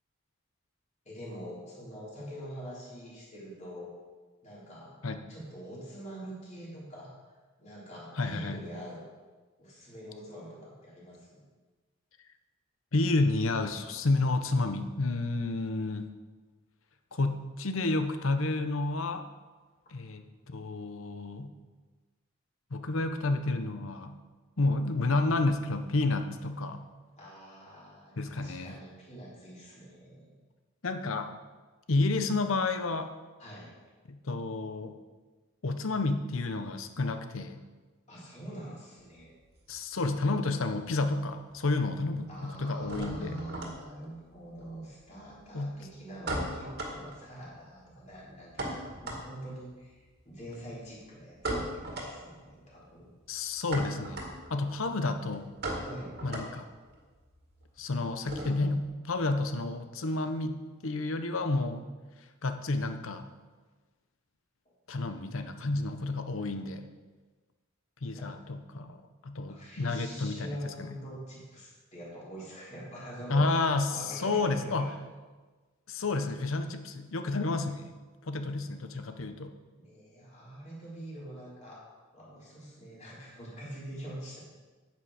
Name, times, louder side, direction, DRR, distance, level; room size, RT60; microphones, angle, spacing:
voice 1, 1.1-3.9 4.4-5.0 5.3-7.1 7.6-9.1 9.6-11.4 27.1-30.4 33.4-33.8 38.1-39.3 42.3-51.4 51.7-53.1 55.9-56.2 64.7-64.8 68.1-68.4 69.5-73.6 73.9-74.9 79.7-84.4, right 1 dB, 35° left, -6 dB, 3.7 m, -44 dB
voice 2, 8.2-8.7 12.9-16.1 17.1-19.3 19.9-21.5 22.7-24.2 24.6-26.8 28.2-28.8 30.8-31.3 31.9-33.1 34.1-35.0 35.6-37.6 39.7-43.4 45.5-45.7 53.3-54.2 54.5-55.5 56.2-56.6 57.8-60.6 60.8-61.9 62.4-63.3 64.9-66.9 68.0-70.9 73.3-74.9 75.9-77.9 78.2-79.5, left 2 dB, 75° left, 8 dB, 0.8 m, -30 dB
sound 1, 39.0-40.6 40.9-41.6 41.8-58.9, right 1 dB, 50° right, 2.0 m, -40 dB
9.4 x 8.6 x 5.0 m, 1.3 s
head